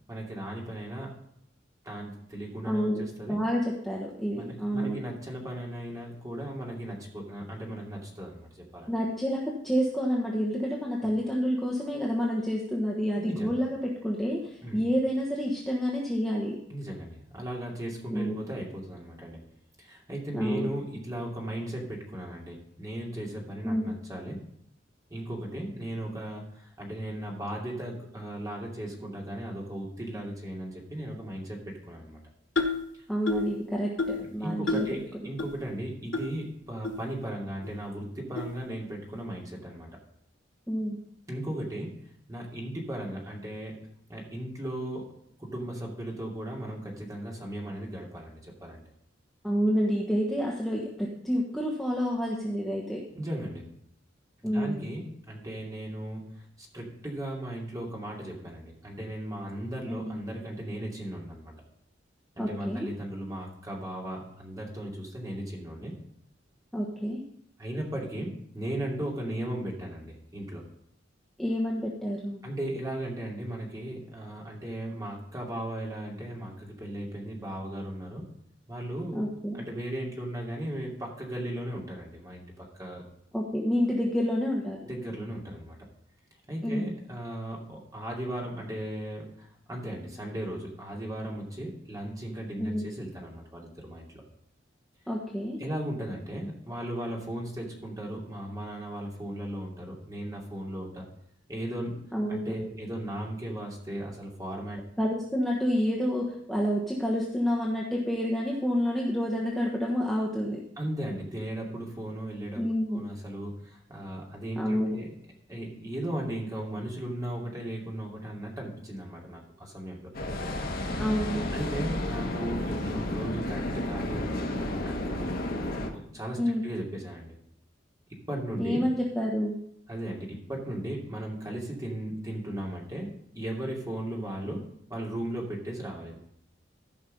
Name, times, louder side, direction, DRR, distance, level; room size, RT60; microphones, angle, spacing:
voice 1, 0.1-1.1 1.8-3.4 4.3-8.9 13.2-13.5 14.6-14.8 16.7-19.4 19.8-24.4 25.1-32.2 32.9-33.1 34.2-35.0 35.2-39.9 41.3-41.9 42.3-43.8 44.1-45.1 45.4-48.8 53.1-53.7 54.4-61.5 62.4-65.9 67.6-70.6 72.4-78.3 78.7-79.3 79.5-83.0 84.8-85.8 86.5-94.2 95.6-101.0 101.5-102.0 102.3-104.8 110.8-112.6 112.9-115.1 115.5-120.1 120.9-121.0 121.5-124.2 124.6-125.3 125.8-127.3 128.1-128.8 129.9-136.2, right 1 dB, 20° right, -2 dB, 2.6 m, -36 dB
voice 2, 2.6-5.0 8.9-13.7 14.0-16.6 18.1-18.4 20.3-20.7 23.6-24.0 33.1-34.9 40.7-41.0 49.4-53.0 54.4-54.9 59.9-60.2 62.4-62.9 66.7-67.2 71.4-72.4 79.1-79.6 83.3-84.8 86.6-86.9 92.6-92.8 95.1-95.6 102.1-102.4 105.0-110.6 112.5-113.0 114.6-115.0 121.0-121.5 126.4-126.7 128.6-129.6, equal, ahead, -3 dB, 1.2 m, -29 dB
sound 1, 32.6-32.9 33.3-33.6 34.0-34.3 34.7-34.9 35.4-35.5 36.1-36.3 36.8-36.9 37.6-37.7 38.4-38.5, left 3 dB, 90° left, 1.5 m, -29 dB
sound 2, 120.1-125.9, left 1 dB, 50° left, 1.3 m, -32 dB
14.0 x 5.4 x 5.4 m, 0.71 s
head